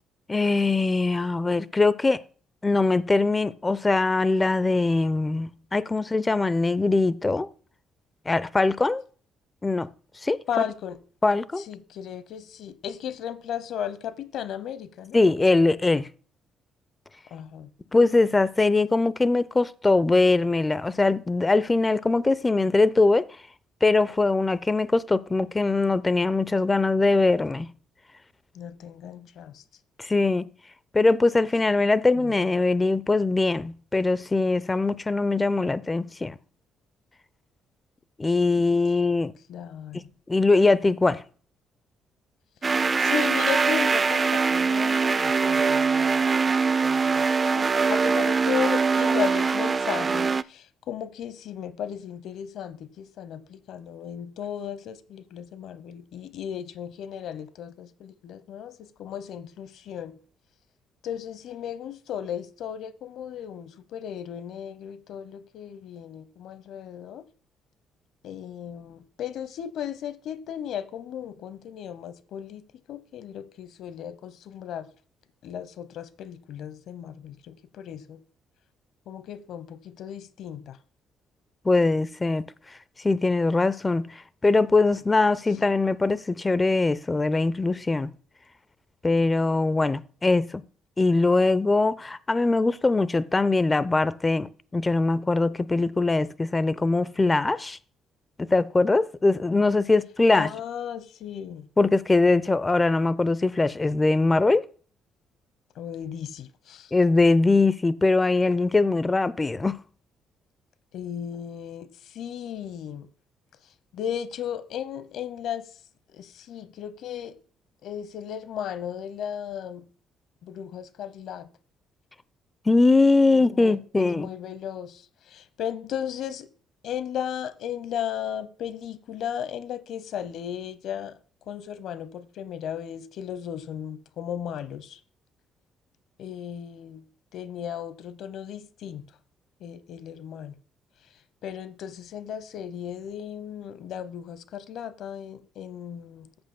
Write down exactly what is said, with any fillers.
Eh, a ver, creo que no meterme, o sea, la de, mm, ay, ¿cómo se llama? El negrito. Ah, ¿Falcon? No, ¿sí? Fal- Falcon. ¿Falcon? Sí, creo que sí. El que reemplazó al Capitán América, ¿no? Sí, él, él. Ajá. Pues esa serie como que me costó vérmela, o sea, al, al final como que sí me entretuve, pero fue una que me costó como que no tenía muchas ganas de verme. No te enganchaste. Sí, pero pues al final me la Mm. terminé de ver y pues bien, pero sí, esa mucho no me llamó la atención. Y, Claro. y, y, lo- y a ti igual. Sí, mira que esa tampoco me gustó tanto, la verdad. Aparte que igual el mensaje, como que sí me parece interesante que están aplicando en todas las películas de Marvel y, y de hecho en general en todas las películas nuevas, es como esa inclusión. Entonces sí me gustó la historia como de un superhéroe negro y todo lo que viene como alrededor. Eh, pero sí puede ser que tenía como un contenido más político que lo que suele acostumbrar las otras películas de Marvel. Creo que por eso como que fue un poquito distinta. Puede ser, sí, tienes razón, pero pues nada, sí, también me parece chévere eso de la inclusión. Pero bueno, eso. Y luego, a mí me gustó mucho también la parte, yo no me acuerdo qué película es que sale como Flash, ¿te acuerdas? Es- No sé si es Flash, Ah, sí. porque es que de hecho ahora no me acuerdo si Flash es de Marvel, O de D C. es de D C, pero hay alguien que es muy rápido. Eh, sí. De hecho, en, en las... Sí, creo que es el hermano de la Bruja Escarlata. Es Sí, muy, sí, es sí. muy veloz. Pero entonces, en la, en la película en la que sale ella con su hermano por primera vez, que los dos son como malos, eh, tenía otro tono distinto, eh, el hermano. Pero entonces en la serie de mm, La Bruja Escarlata, en, en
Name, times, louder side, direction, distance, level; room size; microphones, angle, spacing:
voice 1, 0.3-2.2 2.6-7.5 8.3-9.0 9.6-9.9 10.2-10.4 11.2-11.6 15.1-16.1 17.9-23.3 23.8-27.7 30.0-30.5 30.9-36.4 38.2-39.3 39.9-41.2 81.6-82.4 83.0-84.1 84.4-88.1 89.0-90.6 91.0-97.8 98.4-100.5 101.8-104.6 106.9-109.8 122.7-124.3, left 3 dB, 20° left, 0.6 m, -22 dB
voice 2, 10.5-11.0 11.6-15.2 17.3-17.7 28.5-29.6 32.1-32.3 38.6-38.7 39.5-40.1 43.0-46.6 46.8-47.3 47.5-60.1 61.0-67.3 68.2-72.6 72.9-74.9 75.4-78.2 79.1-80.8 100.3-101.7 102.3-102.5 105.8-106.9 110.9-113.1 113.9-115.8 116.1-117.4 117.8-119.9 120.4-121.5 123.3-126.5 126.8-131.2 131.5-135.0 136.2-137.0 137.3-139.1 139.6-140.6 141.4-146.3, left 9 dB, 75° left, 0.9 m, -35 dB
sound 1, 42.6-50.4, right 5 dB, 35° right, 0.4 m, -23 dB
13.5 x 7.9 x 2.2 m
cardioid pair, 80°, 0 cm